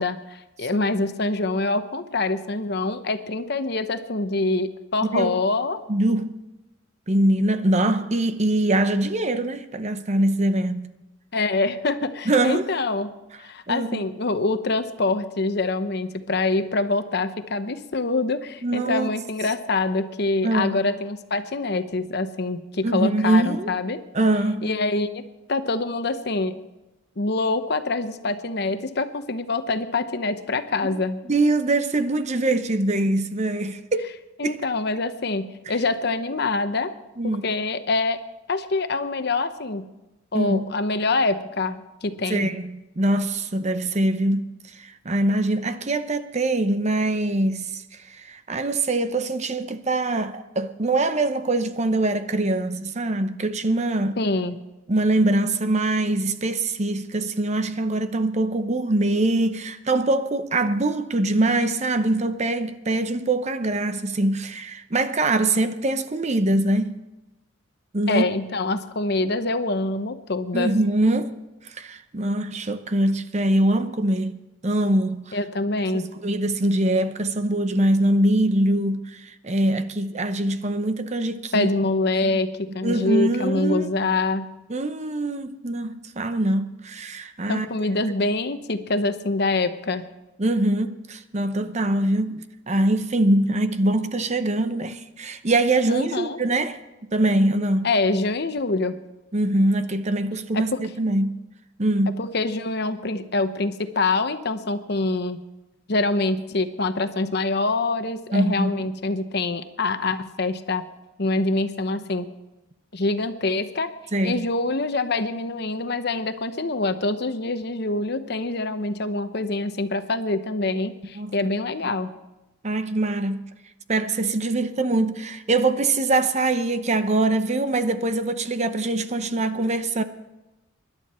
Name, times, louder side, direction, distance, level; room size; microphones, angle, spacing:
voice 1, 0.0-5.8 11.3-13.1 13.4-24.0 24.6-25.2 25.5-26.5 27.2-31.2 34.4-36.9 37.2-38.2 38.5-39.9 40.3-42.5 54.2-54.6 68.1-70.7 75.3-76.1 81.5-84.5 87.5-90.1 95.9-96.4 97.8-99.0 100.5-100.8 102.2-105.4 105.9-110.8 111.2-112.3 112.9-113.9 114.2-122.1, left 3 dB, 55° left, 0.9 m, -25 dB
voice 2, 5.9-6.3 7.1-10.9 12.3-12.7 13.7-14.0 18.6-19.1 20.4-20.8 22.8-23.7 24.1-24.7 31.3-34.1 34.4-34.6 35.7-35.8 37.2-37.4 40.3-40.6 42.3-54.2 54.9-67.0 67.9-68.2 70.5-71.3 71.6-75.4 75.9-81.7 82.1-82.4 82.8-83.9 84.7-87.7 90.4-96.8 97.1-97.9 99.3-101.3 101.8-102.1 108.3-108.7 114.1-114.5 121.2-121.4 122.6-123.4 123.9-130.0, right 2 dB, 35° right, 0.8 m, -23 dB
24.5 x 11.5 x 4.3 m
head